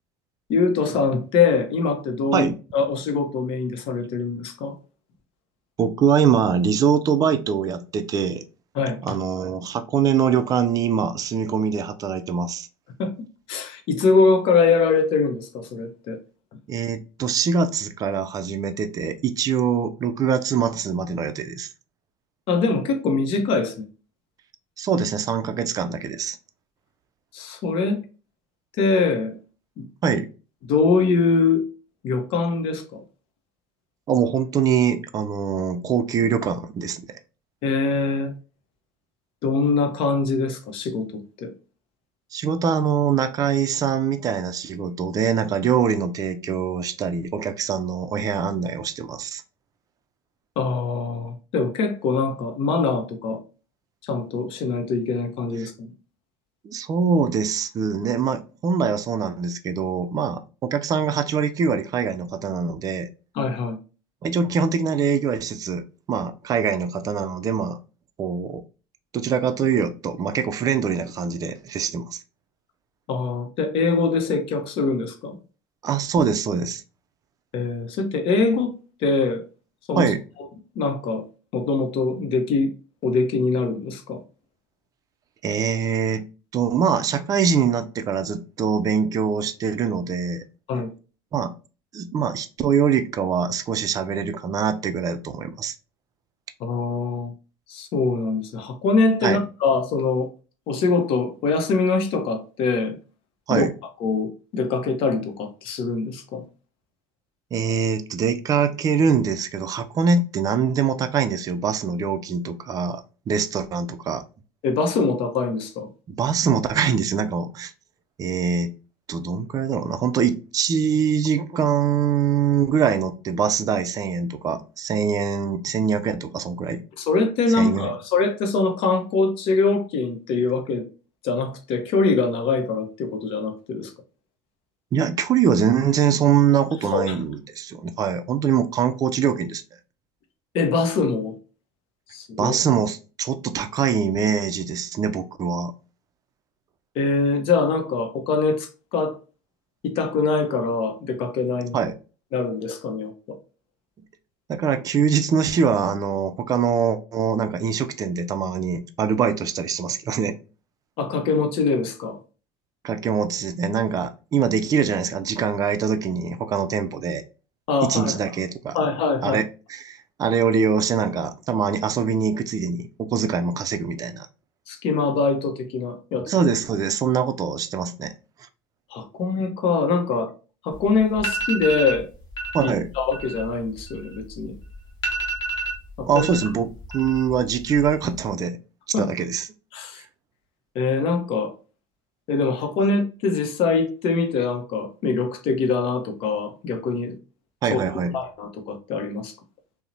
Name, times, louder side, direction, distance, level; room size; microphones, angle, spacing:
voice 1, 0.5-2.5 2.7-4.8 8.7-9.0 13.0-13.1 13.5-16.2 22.5-23.8 27.3-28.0 28.8-29.4 29.8-29.9 30.7-31.7 32.0-33.0 37.6-38.3 39.4-41.5 50.6-53.4 54.0-55.9 63.3-63.8 73.1-75.4 77.5-78.7 79.0-79.4 79.9-80.1 80.8-81.2 81.5-82.7 83.0-84.2 90.7-90.9 96.6-97.3 97.7-100.3 100.7-103.0 103.5-103.7 104.0-106.4 114.6-115.9 127.0-130.8 131.2-133.9 136.9-137.1 140.5-141.3 142.1-142.6 147.0-149.2 149.8-151.7 152.3-153.4 161.0-162.2 167.7-168.2 168.7-169.4 174.7-176.3 178.9-180.3 180.6-182.1 182.6-184.5 186.0-186.2 188.9-189.1 189.7-190.0 190.7-191.5 192.3-197.1 197.7-197.8 198.1-199.3, left 4 dB, 60° left, 0.6 m, -23 dB
voice 2, 5.8-8.4 9.0-12.7 16.7-21.7 24.8-26.4 30.0-30.3 34.1-37.2 42.3-49.4 55.6-55.7 56.6-63.1 64.2-67.8 68.2-68.6 69.1-72.2 75.8-76.8 80.0-80.2 85.4-86.3 86.5-90.4 91.3-91.5 91.9-95.7 99.2-99.4 103.5-103.7 107.5-113.0 113.3-114.2 116.1-117.7 118.2-118.7 119.1-126.8 127.6-127.9 134.9-139.6 142.4-145.7 151.7-152.0 154.5-160.4 162.8-167.2 167.8-168.9 169.2-174.3 176.3-178.1 182.5-182.9 186.1-188.6 189.0-189.5 197.6-198.2, right 7 dB, 35° right, 0.3 m, -23 dB
iphone alarm, 180.7-180.8 181.1-182.0 182.4-182.7 183.0-184.4 184.7-184.8 185.0-186.5 186.8-187.4 187.7-188.2, right 2 dB, 45° left, 1.0 m, -29 dB
2.7 x 2.0 x 2.5 m
supercardioid pair, 90°, 11 cm